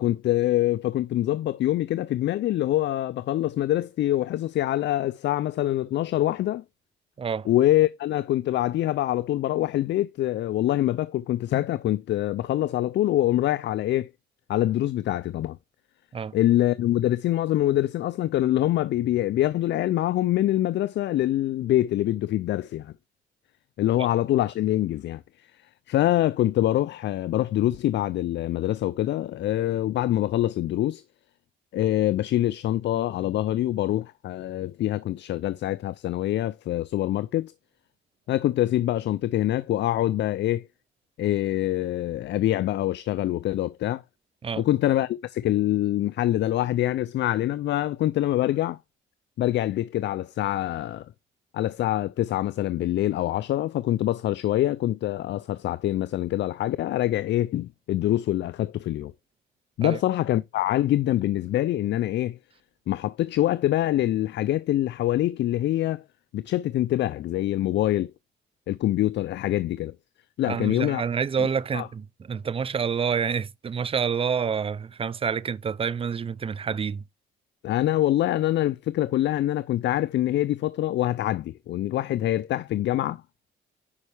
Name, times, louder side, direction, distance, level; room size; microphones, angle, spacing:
voice 1, 0.0-6.6 7.5-14.1 14.5-15.6 16.3-22.9 23.8-25.2 25.9-31.0 31.7-37.5 38.3-40.6 41.2-44.0 44.6-48.8 49.4-51.0 51.5-59.1 59.8-62.4 62.9-66.0 66.3-68.1 68.7-69.9 70.4-71.0 71.7-71.9 77.6-83.2, left 13 dB, 65° left, 0.4 m, -25 dB
voice 2, 7.2-7.5 16.1-16.3 44.4-44.6 59.8-60.0 70.4-77.0, right 6 dB, 30° right, 0.5 m, -28 dB
9.7 x 5.3 x 3.3 m
cardioid pair, 90°, 20 cm